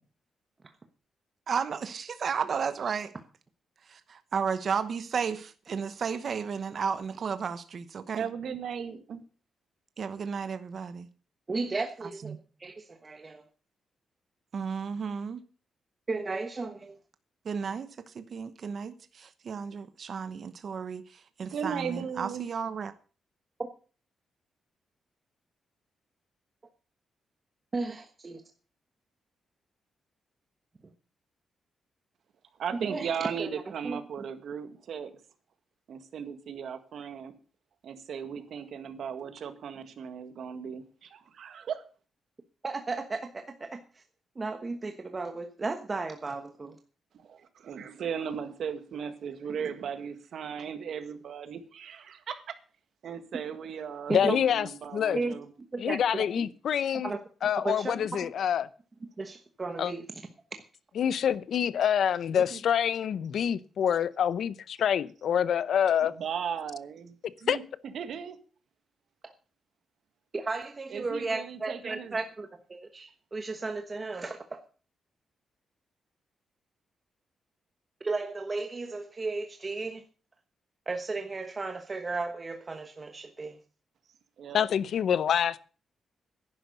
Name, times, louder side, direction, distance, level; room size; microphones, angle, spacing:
voice 1, 1.5-3.1 3.9-8.3 10.0-11.1 12.2-12.4 14.5-15.4 17.4-22.9, right 6 dB, 50° right, 1.0 m, -33 dB
voice 2, 8.1-9.2 21.4-22.5 32.6-35.2 35.9-37.3 37.8-41.8 47.1-52.6 53.0-55.5 62.3-62.6 66.0-68.4 70.9-72.2 84.4-84.7, right 7 dB, 70° right, 1.8 m, -37 dB
voice 3, 11.5-12.3 12.6-13.4 16.1-17.0 27.7-28.4 32.8-33.1 33.4-33.5 33.8-34.0 42.6-44.0 44.4-46.8 54.1-54.4 55.1-55.3 55.7-56.5 56.9-57.2 57.6-58.1 59.2-60.2 69.2-69.3 70.3-74.6 78.0-80.0 80.9-83.6, right 3 dB, 25° right, 1.2 m, -34 dB
voice 4, 54.1-55.2 55.8-57.1 57.4-58.7 59.8-59.9 61.0-66.1 67.5-67.6 84.5-85.6, left 8 dB, 70° left, 0.8 m, -26 dB
11.0 x 10.5 x 6.9 m
cardioid pair, 130°, 0 cm